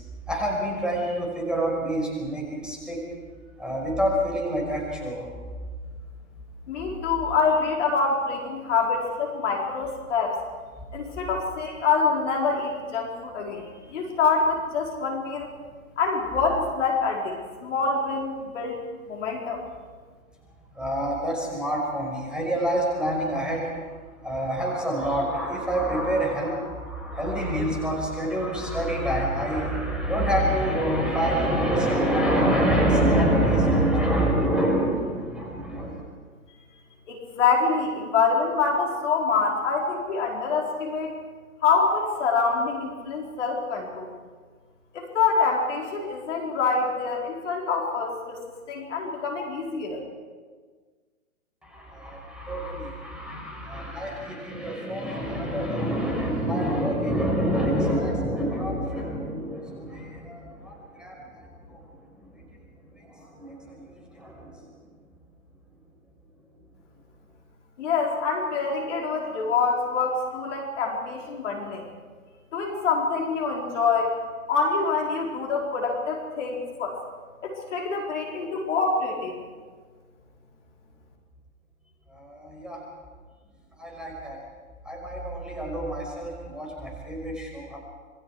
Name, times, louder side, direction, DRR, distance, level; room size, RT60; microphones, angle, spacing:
voice 1, 0.3-3.0 3.6-5.3 20.8-23.6 24.2-36.0 51.6-61.8 63.1-63.8 64.2-64.5 82.1-82.8 83.8-84.4 84.9-87.8, right 1 dB, ahead, -2 dB, 5.4 m, -26 dB
voice 2, 6.7-10.4 10.9-15.5 16.0-18.8 19.1-19.6 37.1-41.1 41.6-44.1 44.9-48.4 48.7-50.0 67.8-71.9 72.5-74.1 74.5-77.0 77.4-79.4, left 4 dB, 55° left, 0 dB, 4.7 m, -26 dB
27.0 x 22.0 x 4.9 m, 1.5 s
figure-of-eight pair, 120°, 42 cm